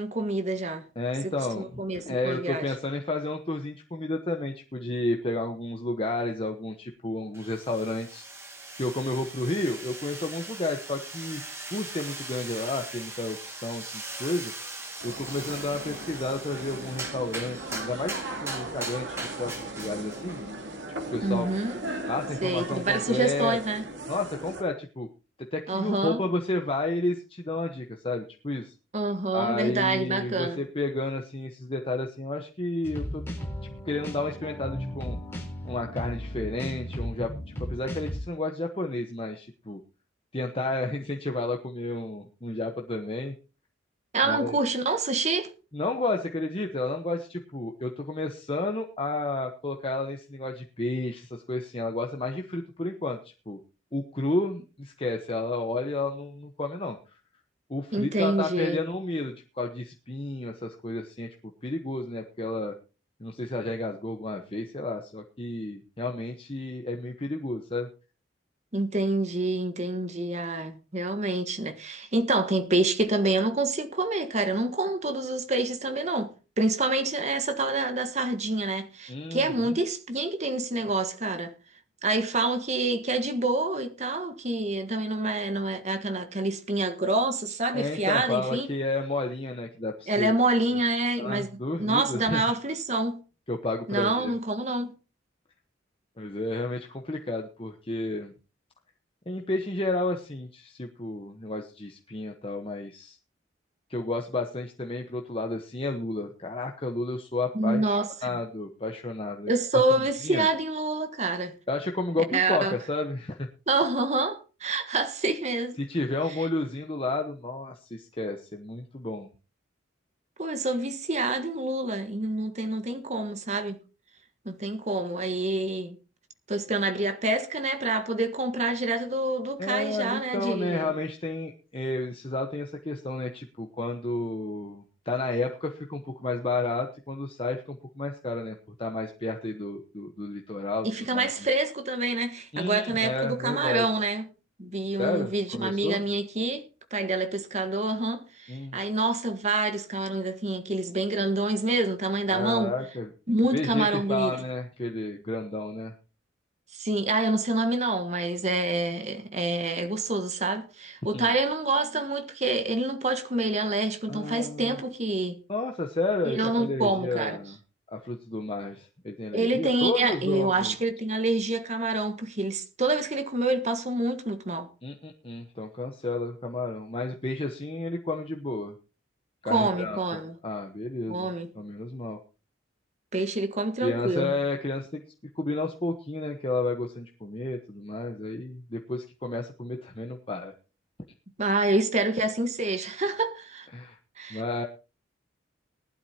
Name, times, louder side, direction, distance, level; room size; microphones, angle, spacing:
voice 1, 0.0-0.9 1.2-2.7 21.2-21.8 22.4-23.8 25.7-26.2 28.9-30.6 44.1-45.5 57.9-58.8 68.7-81.5 82.0-88.7 90.1-91.5 91.7-93.2 93.9-94.9 107.5-108.1 109.5-111.5 112.3-112.7 113.7-115.8 120.4-123.8 124.4-126.0 126.5-130.9 140.8-144.3 144.6-146.6 146.9-152.7 153.3-154.4 156.7-165.4 166.2-167.4 169.3-174.7 179.4-180.3 181.1-181.5 183.1-184.3 191.4-193.7 194.2-194.4, right 2 dB, 35° right, 1.5 m, -27 dB
voice 2, 1.0-1.6 2.1-8.3 8.8-11.4 11.7-14.5 15.0-20.4 21.1-21.5 22.1-23.6 24.1-25.1 25.5-28.7 29.3-33.2 33.8-35.2 35.6-37.3 37.6-39.8 40.3-43.3 44.2-44.6 45.7-53.6 53.9-57.2 57.7-62.7 63.2-67.9 79.1-79.8 87.7-90.3 91.2-92.4 93.5-94.3 96.2-98.3 99.3-103.2 103.9-109.5 110.2-110.5 111.7-113.5 115.8-119.3 129.6-140.9 141.1-141.3 142.5-143.9 145.0-146.0 148.5-148.8 152.3-153.1 153.5-155.9 161.1-161.3 164.1-164.8 165.5-167.6 167.9-170.7 174.8-178.7 179.4-182.2 183.8-185.0 185.3-190.5 193.7-194.0 194.3-194.6, left 2 dB, 30° left, 1.1 m, -31 dB
sound 1, 7.3-20.5, right 2 dB, 15° right, 2.0 m, -40 dB
sound 2, 15.0-24.6, right 2 dB, 70° right, 2.5 m, -37 dB
sound 3, 32.8-38.2, equal, 10° left, 4.0 m, -35 dB
19.0 x 12.0 x 2.9 m
head